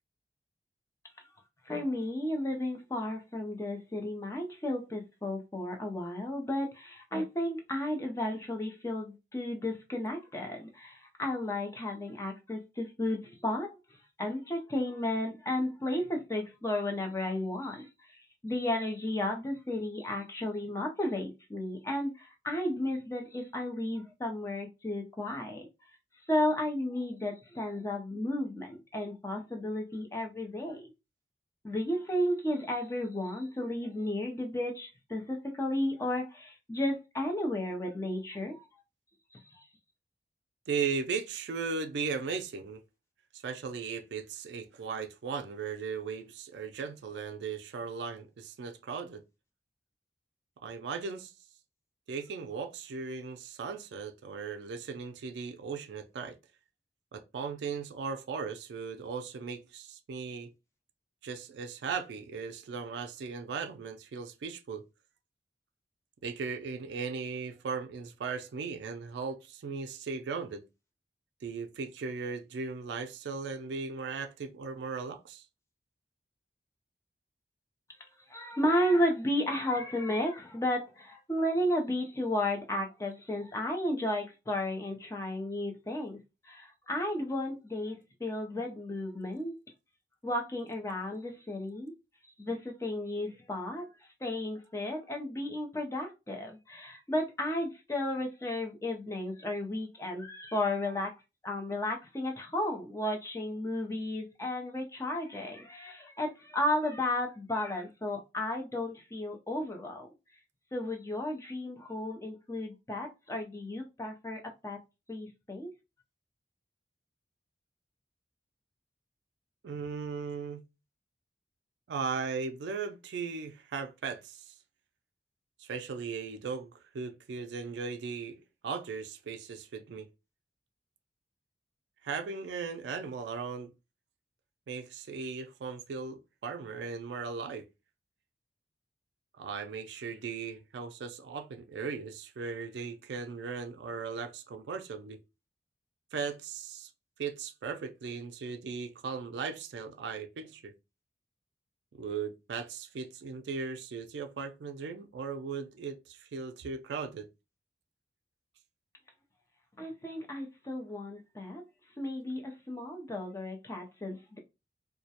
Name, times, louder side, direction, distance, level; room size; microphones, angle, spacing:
voice 1, 1.7-25.7 26.3-30.9 31.6-38.7 39.3-39.6 78.3-89.5 90.2-91.9 92.4-101.1 101.4-110.1 110.7-114.8 115.1-115.7 159.8-161.6 162.0-164.4, left 1 dB, 15° left, 0.4 m, -33 dB
voice 2, 40.7-42.8 43.3-49.2 50.6-51.3 52.1-56.4 57.1-60.5 61.2-64.8 66.2-70.7 71.4-75.4 119.6-120.6 121.9-124.5 125.6-130.1 132.0-133.7 134.7-137.6 139.4-145.2 146.1-146.9 147.2-150.7 151.9-157.3, right 5 dB, 80° right, 0.3 m, -37 dB
2.2 x 2.1 x 2.7 m
head